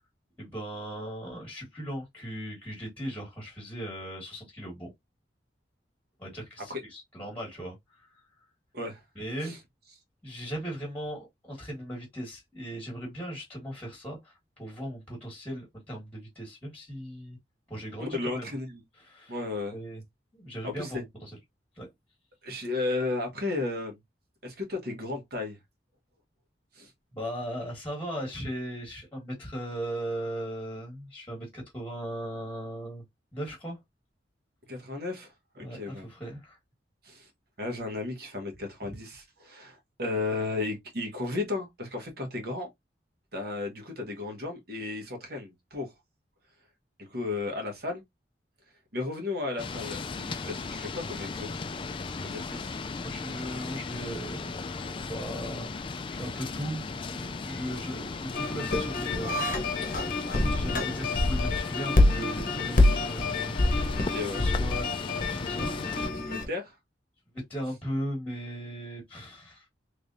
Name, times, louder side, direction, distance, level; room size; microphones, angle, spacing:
voice 1, 0.4-4.9 6.2-8.1 9.1-9.5 10.2-17.4 17.7-18.5 19.0-19.4 19.7-20.0 20.3-21.3 21.8-21.9 27.1-33.0 33.3-33.8 35.6-36.6 38.8-38.9 53.0-55.7 56.1-59.5 59.8-60.1 60.5-63.9 64.3-66.4 67.3-69.7, equal, 10° left, 1.5 m, -38 dB
voice 2, 18.0-18.8 19.3-19.8 20.6-21.0 22.4-24.0 24.4-25.6 26.7-26.9 34.7-36.0 37.0-37.3 37.6-42.7 43.3-45.9 47.0-48.0 48.9-51.5 52.2-52.7 64.1-64.5 66.1-66.7, left 3 dB, 60° right, 1.3 m, -34 dB
sound 1, 49.6-66.1, left 4 dB, 30° left, 0.3 m, -37 dB
sound 2, 58.3-66.4, left 2 dB, 50° left, 0.9 m, -26 dB
3.4 x 3.3 x 2.6 m
head